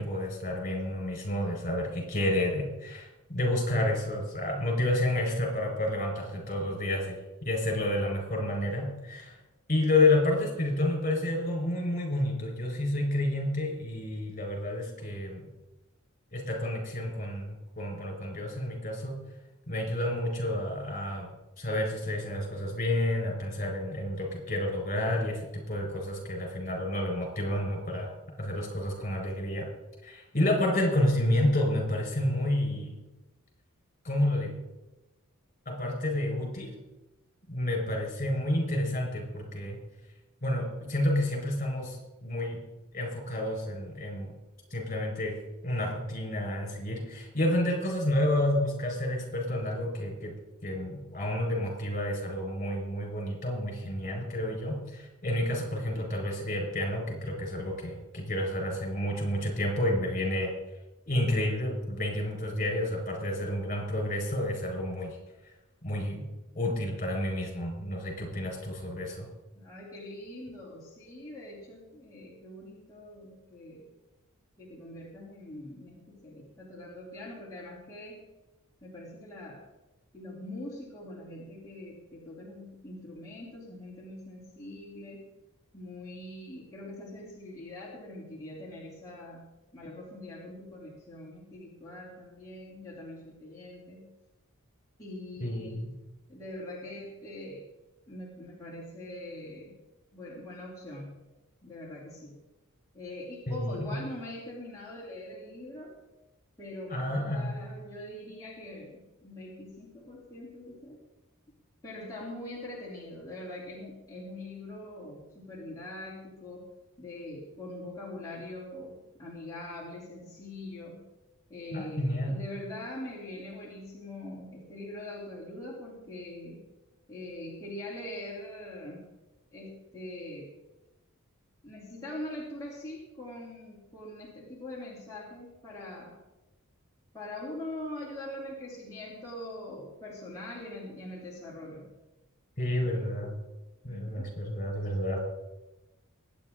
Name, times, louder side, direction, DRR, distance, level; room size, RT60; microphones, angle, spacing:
voice 1, 0.0-9.4 9.7-15.5 16.3-19.2 19.7-28.1 28.4-29.7 30.0-33.0 34.0-34.6 35.6-36.7 37.5-39.8 40.4-42.6 42.9-44.3 44.7-45.3 45.6-50.3 50.6-60.5 61.1-65.2 65.8-66.3 66.5-69.3 95.4-95.9 103.5-104.0 106.9-107.6 121.7-122.4 142.6-143.3 143.8-145.2, left 1 dB, 40° left, 0 dB, 4.8 m, -30 dB
voice 2, 69.5-73.9 74.6-78.2 78.8-79.6 80.1-85.3 85.7-89.5 89.7-94.0 95.0-95.9 96.3-97.7 98.1-99.8 100.1-101.2 101.6-102.4 102.9-105.9 106.6-111.0 111.8-116.6 117.0-121.0 121.5-126.6 127.1-129.1 129.5-130.5 131.6-136.2 137.1-141.9 142.8-143.2 143.8-144.3, left 1 dB, 15° left, -7 dB, 3.2 m, -43 dB
24.0 x 9.5 x 3.8 m, 1.0 s
head